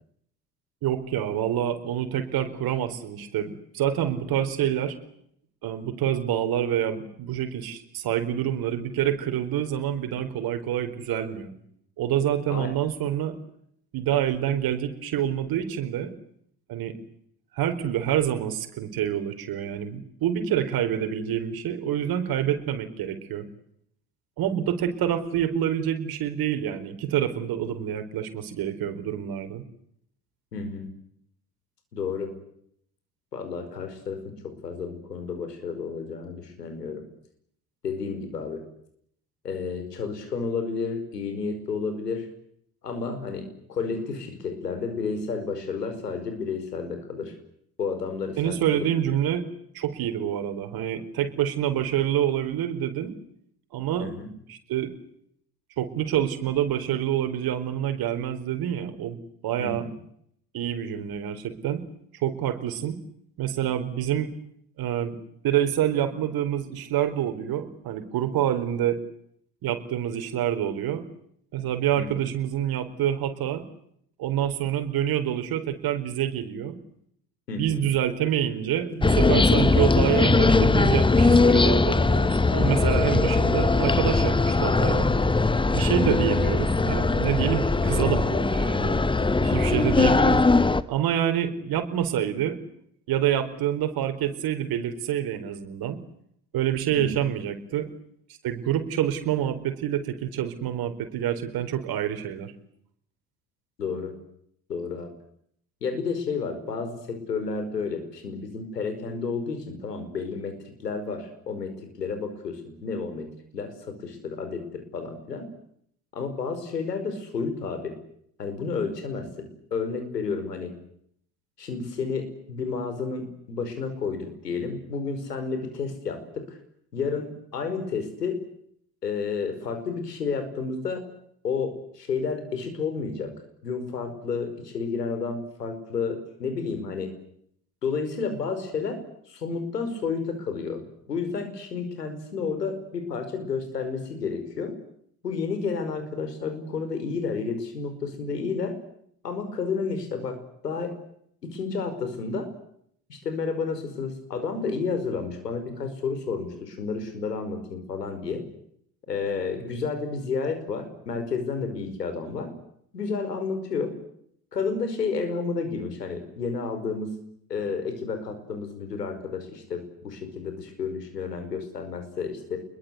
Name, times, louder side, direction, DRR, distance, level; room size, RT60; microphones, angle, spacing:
voice 1, 0.8-5.0 5.6-11.5 12.0-13.4 13.9-16.1 16.7-17.0 17.5-23.5 24.4-29.6 48.4-49.5 49.7-53.1 53.7-54.1 54.5-54.9 55.8-59.2 59.4-59.9 60.5-61.8 62.2-63.0 63.4-64.3 64.8-65.2 65.4-69.0 69.6-71.0 71.5-73.7 74.2-76.8 77.6-85.1 85.7-89.0 89.4-90.4 90.9-92.6 93.1-96.0 96.5-97.9 98.4-102.5, right 10 dB, 50° right, 7 dB, 4.5 m, -27 dB
voice 2, 30.5-30.9 31.9-32.3 33.3-37.0 37.8-38.7 39.4-42.3 42.8-47.3 47.8-48.9 54.0-54.3 59.6-59.9 72.0-72.1 77.5-77.8 79.3-79.5 86.0-86.5 97.0-97.3 103.8-104.2 104.7-105.1 105.8-110.6 110.8-115.5 116.1-117.9 118.4-120.7 121.6-126.5 126.9-128.4 129.0-131.0 131.4-133.3 133.6-137.1 137.8-139.0 139.3-140.8 141.1-144.7 145.2-148.8 149.2-150.4 150.6-150.9 151.4-152.5 153.1-158.4 159.1-162.5 162.9-163.9 164.5-167.1 167.5-172.6, left 5 dB, 85° left, 8 dB, 5.3 m, -31 dB
sound 1, 79.0-90.8, left 3 dB, 10° left, 1.1 m, -20 dB
28.5 x 22.0 x 8.2 m, 0.70 s
figure-of-eight pair, 65°, 47 cm